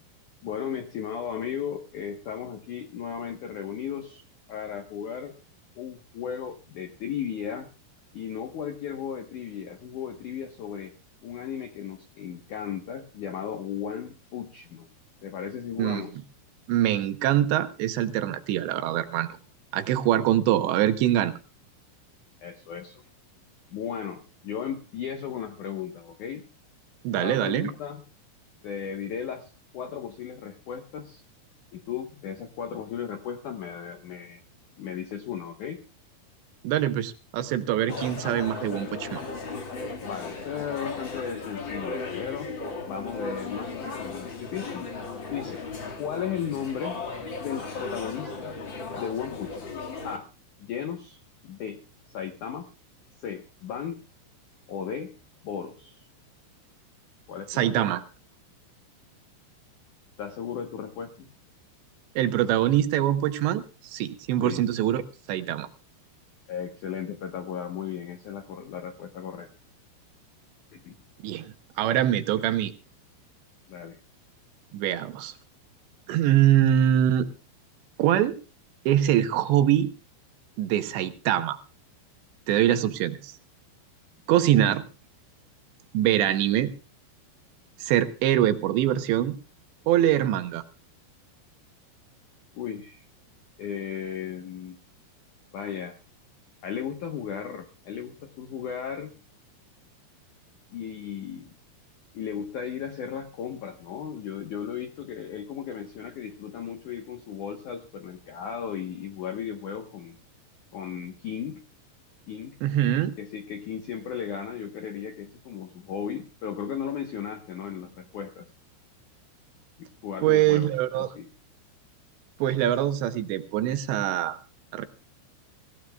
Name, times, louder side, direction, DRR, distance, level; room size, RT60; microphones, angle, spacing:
voice 1, 0.4-4.2 4.5-5.3 5.8-7.7 8.1-10.9 11.2-14.9 15.2-16.1 22.4-23.0 23.7-26.4 27.1-28.0 28.6-31.2 31.7-34.4 34.8-35.8 37.8-37.9 40.0-42.5 42.9-44.9 45.3-45.6 46.0-47.0 47.4-48.6 48.9-49.7 50.0-50.3 50.6-51.8 52.1-52.7 53.2-54.0 54.7-55.1 55.4-56.0 57.3-57.5 57.8-57.9 60.2-61.3 64.4-64.6 66.5-69.5 70.7-71.0 71.8-71.9 73.7-74.0 84.6-84.8 92.5-93.0 93.6-94.8 95.5-96.0 96.6-99.1 100.7-101.5 102.1-110.2 110.7-111.6 112.3-112.5 113.2-118.5 120.0-120.7 121.0-121.3, left 8 dB, 75° left, 5 dB, 1.8 m, -35 dB
voice 2, 16.7-19.4 19.7-21.4 27.0-27.7 36.6-39.2 57.5-58.0 62.2-65.0 65.3-65.7 71.2-72.7 74.7-75.3 76.1-77.3 78.0-78.4 78.9-79.9 80.6-81.6 82.5-83.4 84.3-84.8 85.9-86.7 87.8-89.4 89.9-90.6 112.6-113.1 120.2-121.1 122.4-124.4 124.7-124.9, right 12 dB, 75° right, 9 dB, 3.0 m, -24 dB
sound 1, 37.9-50.2, left 4 dB, 55° left, 1.3 m, -36 dB
25.0 x 16.0 x 2.3 m, 0.32 s
omnidirectional pair, 5.4 m